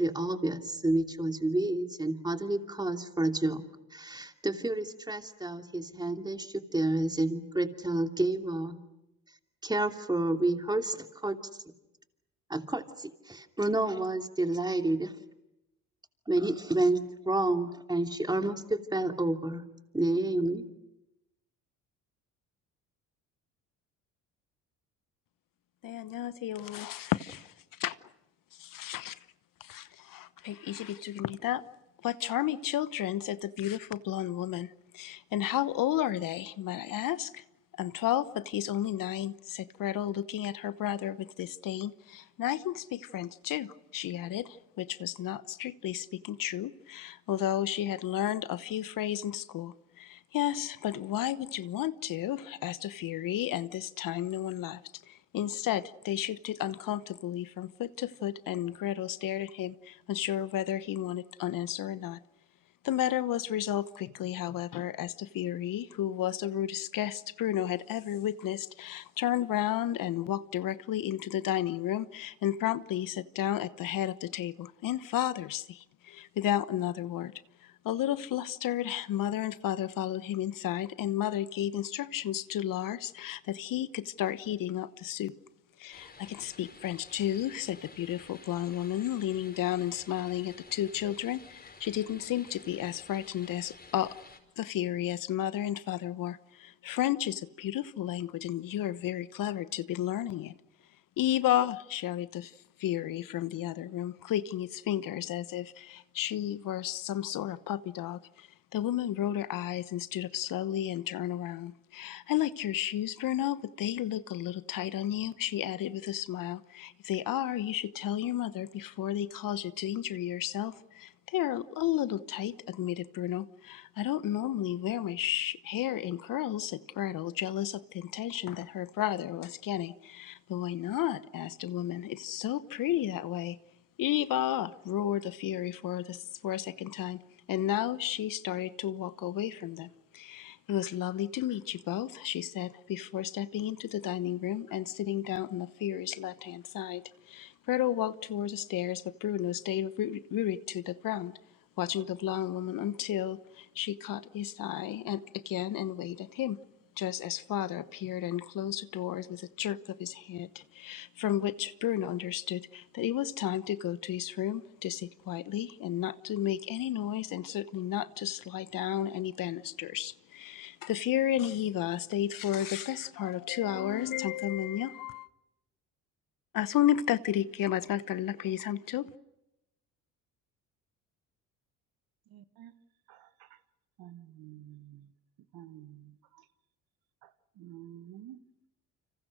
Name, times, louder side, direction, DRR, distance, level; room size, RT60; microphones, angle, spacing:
voice 1, 0.0-3.6 3.9-8.8 9.6-11.4 12.5-15.1 16.3-19.6 19.9-20.6, right 2 dB, 10° right, 6 dB, 2.9 m, -30 dB
voice 2, 25.8-27.5 27.8-28.0 28.6-29.2 29.6-31.6 32.0-37.4 37.8-54.8 55.1-62.2 62.8-77.3 77.8-85.3 85.8-94.1 94.6-100.5 101.2-102.5 102.8-108.5 108.7-133.6 134.0-137.2 137.5-147.0 147.3-151.3 151.8-156.6 157.0-175.3 176.5-179.1, left 12 dB, 55° left, 15 dB, 1.1 m, -32 dB
sound 1, 85.9-94.4, left 3 dB, 25° left, 5.3 m, -53 dB
voice 3, 182.3-182.7 183.1-183.6 184.0-185.1 185.5-186.4 187.2-188.4, right 13 dB, 65° right, 12 dB, 1.5 m, -50 dB
30.0 x 26.0 x 6.4 m, 0.89 s
supercardioid pair, 75°, 38 cm